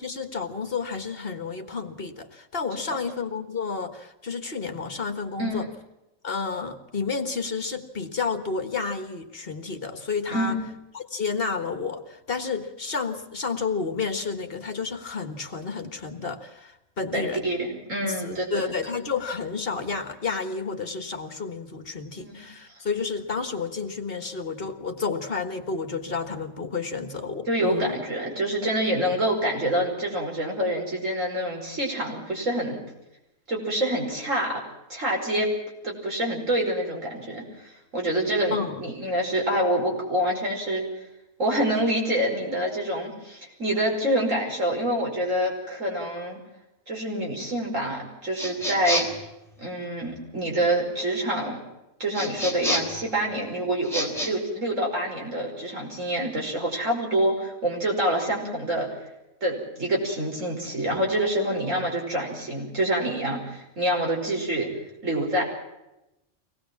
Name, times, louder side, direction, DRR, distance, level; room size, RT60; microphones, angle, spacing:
voice 1, 0.0-5.7 6.2-10.6 10.9-17.4 18.0-28.0 38.5-38.8, left 5 dB, 50° left, 7 dB, 1.9 m, -31 dB
voice 2, 17.1-18.6 22.2-22.3 27.5-32.8 33.5-34.6 34.9-35.5 35.8-40.9 41.4-46.4 46.9-49.1 49.6-51.6 52.0-58.9 59.4-64.7 65.0-65.4, right 1 dB, 90° right, 0 dB, 5.8 m, -26 dB
sound 1, 48.4-49.2 52.1-53.0 53.8-54.3, equal, ahead, 3.7 m, -28 dB
24.0 x 19.0 x 7.4 m, 0.93 s
omnidirectional pair, 1.3 m